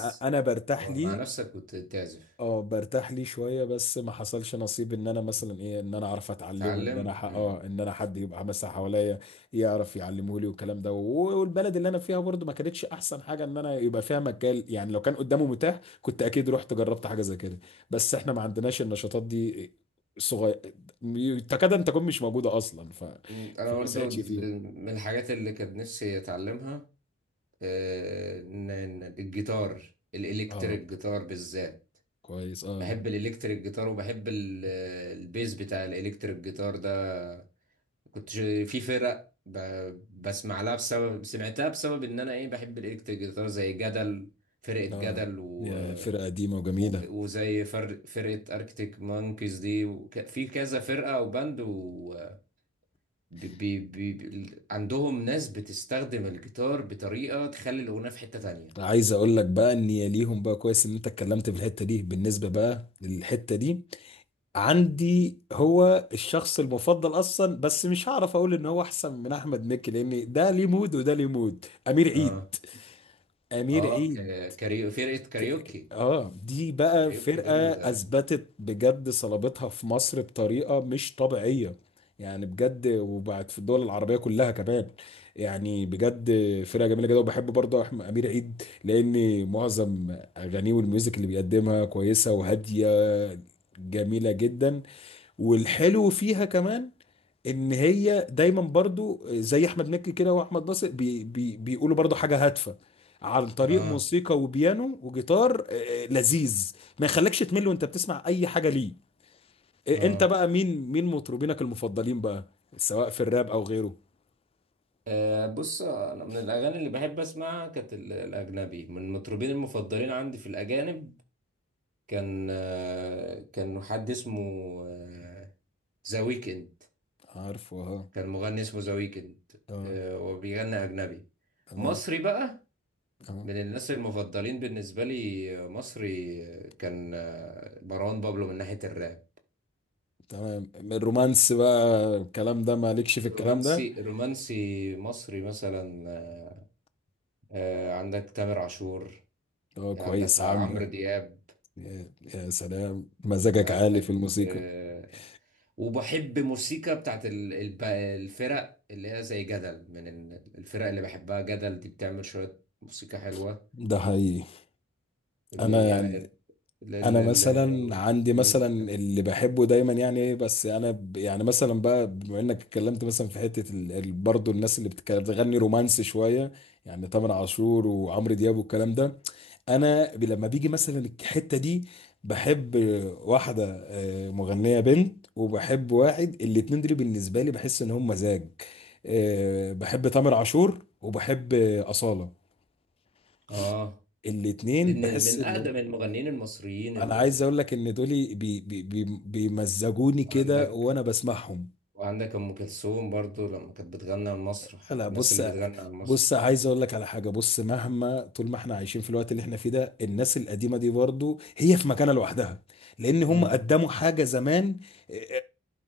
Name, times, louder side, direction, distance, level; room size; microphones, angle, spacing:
voice 1, 0.0-1.2 2.4-17.6 17.9-19.7 20.2-20.7 21.0-23.5 23.8-24.4 30.5-30.7 32.3-32.9 44.9-45.1 45.6-47.1 58.8-64.2 64.5-72.4 72.9-73.0 73.5-74.3 75.9-81.7 82.2-93.4 93.8-96.9 97.4-102.8 103.2-108.9 109.9-112.4 112.8-114.0 127.3-128.1 129.7-129.9 131.7-132.0 133.3-133.5 140.3-143.8 149.8-150.8 151.8-154.6 155.1-155.3 163.8-164.6 165.6-166.2 167.0-176.5 176.9-192.3 193.5-193.7 194.2-195.7 197.0-201.7 204.9-205.5 206.0-215.4, left 3 dB, 25° left, 0.3 m, -26 dB
voice 2, 0.8-2.2 6.6-7.5 23.3-26.8 27.6-31.7 32.8-37.4 38.1-44.3 44.6-46.1 46.8-52.3 53.3-58.7 72.1-72.4 73.7-75.8 77.1-78.0 103.6-104.0 109.9-110.2 115.1-121.1 122.1-125.5 126.0-126.7 128.1-129.3 129.8-131.2 131.8-132.6 133.4-139.2 143.3-146.6 147.5-149.2 150.0-151.4 153.6-154.0 154.4-155.1 155.8-162.5 162.9-163.6 165.5-166.2 166.8-168.0 168.3-168.9 193.5-193.9 194.9-197.4 200.3-200.7 201.9-206.1 213.3-213.6, right 1 dB, 35° right, 1.2 m, -33 dB
11.0 x 4.4 x 3.8 m
head